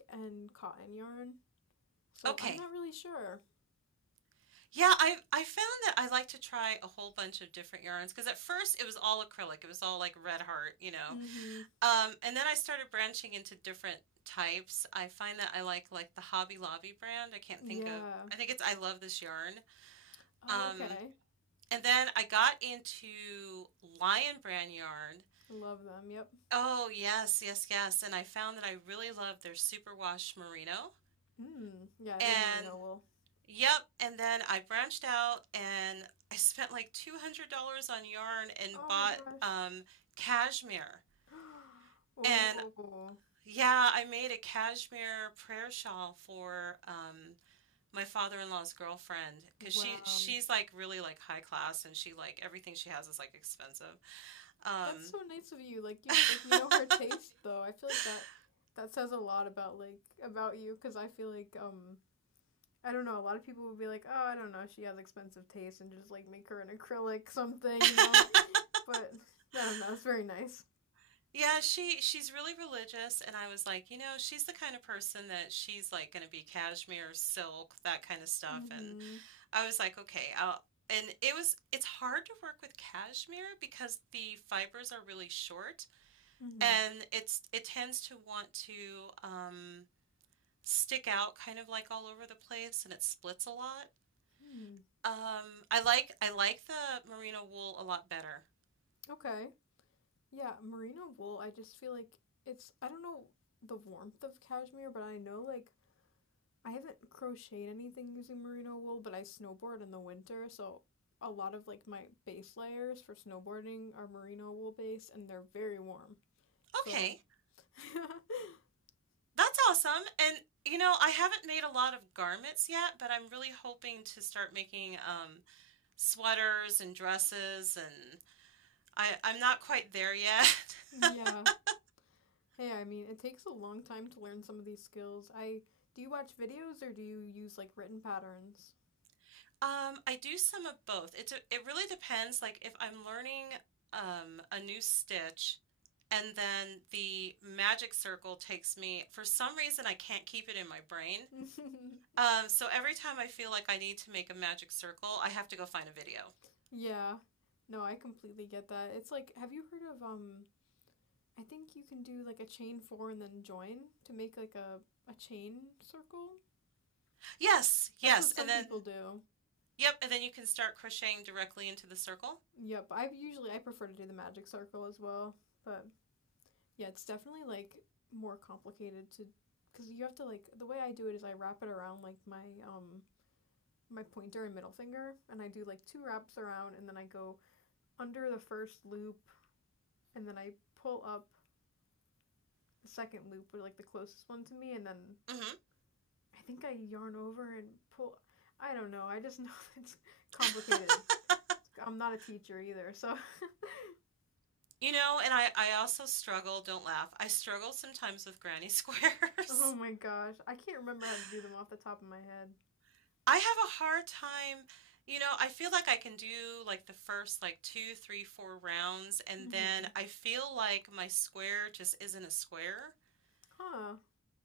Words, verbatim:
and cotton yarn. So okay. I'm not really sure. Yeah, I I found that I like to try a whole bunch of different yarns because at first it was all acrylic. It was all like Red Heart, you know. Mm-hmm. Um, and then I started branching into different types. I find that I like like the Hobby Lobby brand. I can't think yeah. of. I think it's I Love This Yarn. Oh, um, okay. And then I got into Lion Brand yarn. Love them. Yep. Oh yes, yes, yes. And I found that I really love their Superwash Merino. Mm, yeah. And merino wool. Yep, and then I branched out and I spent like two hundred dollars on yarn and oh bought um, cashmere. Oh. And yeah, I made a cashmere prayer shawl for um, my father-in-law's girlfriend because wow. she she's like really like high class and she like everything she has is like expensive. Um, That's so nice of you. Like you, like, you know her taste though. I feel like that that says a lot about like about you because I feel like um. I don't know, a lot of people would be like, oh, I don't know, she has expensive taste and just, like, make her an acrylic something, you know? But, I don't know, it's very nice. Yeah, she she's really religious, and I was like, you know, she's the kind of person that she's, like, going to be cashmere, silk, that kind of stuff, mm-hmm. and I was like, okay, I'll... And it was, it's hard to work with cashmere because the fibers are really short, mm-hmm. and it's it tends to want to... Um, stick out kind of like all over the place and it splits a lot. Hmm. Um, I like I like the merino wool a lot better. Okay. Yeah, merino wool, I just feel like it's, I don't know the warmth of cashmere, but I know like, I haven't crocheted anything using merino wool, but I snowboard in the winter, so a lot of like my base layers for snowboarding are merino wool based and they're very warm. Okay. So... That's awesome. And, you know, I haven't made a lot of garments yet, but I'm really hoping to start making um, sweaters and dresses, and I, I'm not quite there yet. Yeah. Hey, I mean, it takes a long time to learn some of these skills. I do you watch videos or do you use, like, written patterns? Um, I do some of both. It's a, it really depends. Like, if I'm learning um, a new stitch... And then the magic circle takes me, for some reason I can't keep it in my brain. um, so every time I feel like I need to make a magic circle, I have to go find a video. Yeah. No, I completely get that. It's like, have you heard of, um, I think you can do like a chain four and then join to make like a, a chain circle? Yes, That's yes. What some and then people do. Yep, and then you can start crocheting directly into the circle. Yep, I usually, I prefer to do the magic circle as well. But, yeah, it's definitely, like, more complicated to, because you have to, like, the way I do it is I wrap it around, like, my, um, my pointer and middle finger, and I do, like, two wraps around, and then I go under the first loop, and then I pull up the second loop, or, like, the closest one to me, and then mm-hmm. I think I yarn over and pull, I don't know, I just know it's complicated. I'm not a teacher either, so... You know, and I, I also struggle, don't laugh, I struggle sometimes with granny squares. Oh my gosh, I can't remember how to do them off the top of my head. I have a hard time, you know, I feel like I can do like the first like two, three, four rounds, and mm-hmm. then I feel like my square just isn't a square. Huh.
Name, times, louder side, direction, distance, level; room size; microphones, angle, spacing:
voice 1, 0.0-1.4 2.1-3.4 11.1-11.6 17.6-18.3 20.4-21.1 25.5-26.3 31.4-33.0 38.7-39.6 41.3-43.2 49.6-50.4 54.8-58.2 58.8-62.0 62.8-70.6 78.5-79.2 86.4-86.8 94.4-94.8 99.1-99.5 100.3-102.1 102.5-103.3 103.6-105.6 106.6-110.8 111.2-116.2 116.8-117.2 117.7-118.6 130.9-131.5 132.6-135.6 136.0-138.7 151.3-152.3 156.4-157.2 157.7-160.5 161.4-164.8 165.2-166.4 168.0-169.2 172.5-175.3 175.6-175.9 176.8-177.8 178.1-179.3 179.7-183.0 183.9-187.3 188.0-189.4 190.1-191.2 192.8-195.2 196.3-201.0 201.7-203.9 209.5-212.6 219.4-219.9 223.6-224.0, left 4 dB, 70° left, 0.5 m, -44 dB
voice 2, 2.2-2.6 4.7-14.0 14.3-18.0 18.4-20.1 20.5-20.9 21.7-25.2 26.5-30.9 32.2-32.7 33.5-39.8 40.2-41.0 42.2-42.6 43.5-47.3 47.9-53.3 53.6-55.1 56.1-56.8 57.9-58.3 67.8-68.4 69.5-69.8 71.3-80.6 80.9-81.5 81.8-82.5 82.8-85.7 86.6-89.8 90.7-93.9 95.0-98.4 116.7-117.2 119.4-125.4 126.0-128.2 129.0-131.1 139.3-143.6 143.9-145.6 146.1-151.3 152.2-156.3 167.2-168.6 169.8-172.4 195.3-195.6 200.4-200.6 204.8-209.5 211.0-211.3 213.3-214.8 215.1-216.8 217.1-222.9, right 8 dB, 65° right, 0.4 m, -35 dB
5.6 x 3.5 x 2.2 m
head